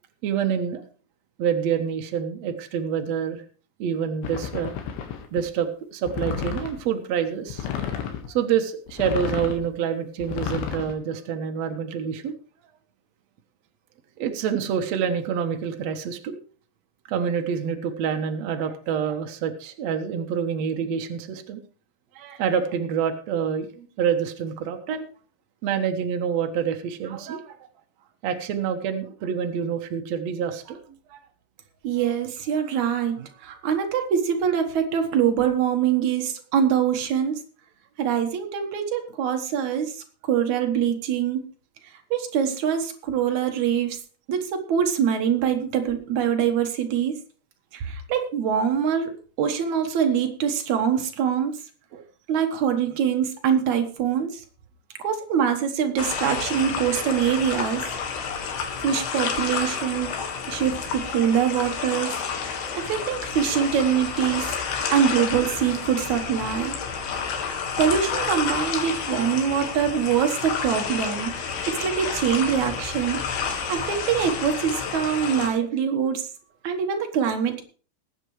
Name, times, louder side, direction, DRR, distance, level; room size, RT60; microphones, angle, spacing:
voice 1, 0.2-0.8 1.4-3.4 3.8-4.7 5.3-7.7 8.3-12.3 14.2-16.4 17.1-21.6 22.1-25.0 25.6-27.6 28.2-30.8 31.1-31.2 32.0-32.1 51.9-52.0, right 7 dB, 90° right, 5 dB, 1.5 m, -27 dB
sound 1, 4.2-5.4 6.1-6.8 7.5-8.3 8.9-9.7 10.2-10.9, left 7 dB, 85° left, 3.9 m, -31 dB
voice 2, 31.8-37.4 38.0-41.5 42.1-44.0 44.3-47.2 47.7-51.6 52.3-54.4 55.0-57.9 58.8-60.2 60.5-62.2 62.7-64.5 64.9-66.8 67.8-71.3 71.7-73.2 73.7-76.3 76.6-77.6, right 8 dB, 60° right, 5 dB, 2.0 m, -24 dB
sound 2, 56.0-75.5, left 6 dB, 70° left, 3.6 m, -30 dB
20.5 x 9.0 x 3.2 m, 0.40 s
omnidirectional pair, 5.0 m